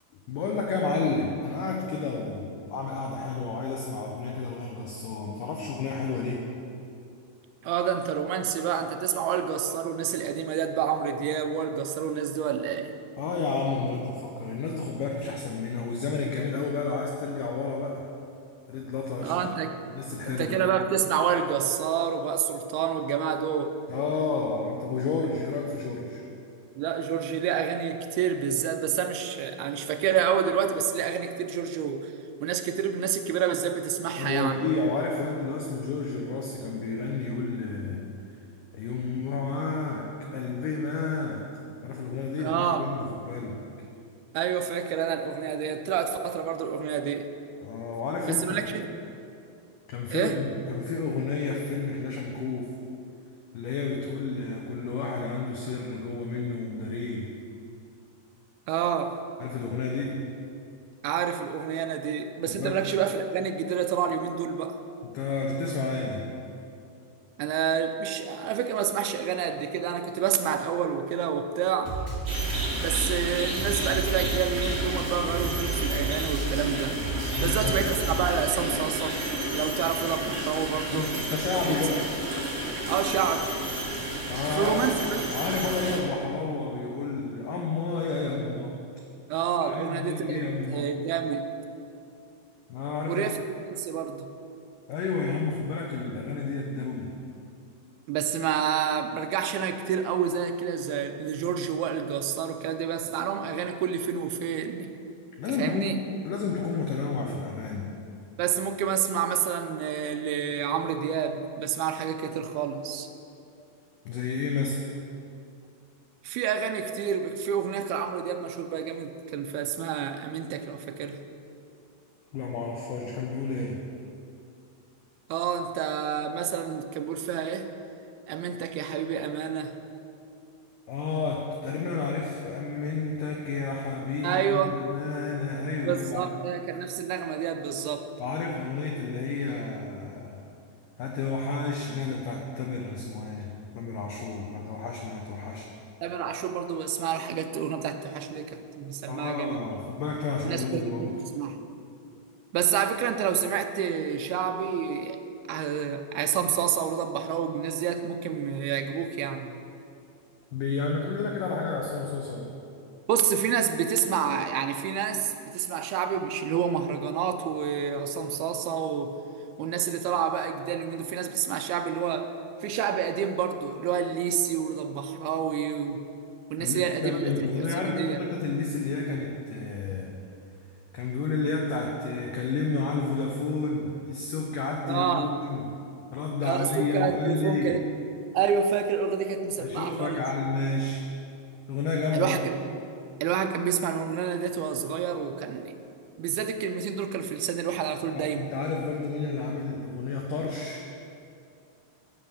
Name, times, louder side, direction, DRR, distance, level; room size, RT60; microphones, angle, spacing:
voice 1, 0.3-6.5 13.2-18.1 18.7-19.5 19.9-20.7 23.9-26.2 34.2-38.1 38.7-41.5 41.8-43.6 47.6-48.7 49.9-52.8 53.5-57.3 59.4-60.2 62.5-62.8 65.0-66.3 77.3-77.8 80.9-82.0 84.3-84.8 85.3-88.8 89.6-90.9 92.7-93.3 94.9-97.2 105.4-107.9 114.1-114.9 122.3-123.8 130.9-136.3 138.2-140.4 141.0-145.7 149.1-151.1 160.5-162.5 176.6-180.1 180.9-185.8 186.1-187.8 189.6-191.1 191.7-192.5 198.1-200.9, left 4 dB, 90° left, 0 dB, 1.9 m, -31 dB
voice 2, 7.6-12.9 19.2-19.8 20.3-23.8 26.8-32.1 32.4-34.7 42.4-42.9 44.3-47.3 48.3-48.9 50.1-50.4 58.7-59.2 61.0-64.8 67.4-72.0 72.8-77.0 77.4-79.2 79.5-81.1 82.9-83.6 84.6-85.3 89.3-91.5 93.1-93.4 93.7-94.3 98.1-104.9 105.6-106.0 108.4-113.1 116.2-121.2 125.3-127.7 128.3-129.7 134.2-134.8 135.8-138.1 146.0-149.7 150.4-151.6 152.5-155.2 155.5-159.5 163.1-169.2 169.6-172.3 172.6-176.0 176.5-178.2 184.9-185.3 186.4-187.9 188.3-190.2 192.1-192.5 193.2-195.7 196.2-198.5, right 8 dB, 85° right, 6 dB, 2.2 m, -28 dB
Snare drum, 71.8-78.7, right 3 dB, 10° left, 0.8 m, -32 dB
sound 1, 72.3-86.0, right 1 dB, 60° right, 4.2 m, -32 dB
14.0 x 5.6 x 6.8 m, 2.6 s
omnidirectional pair, 5.0 m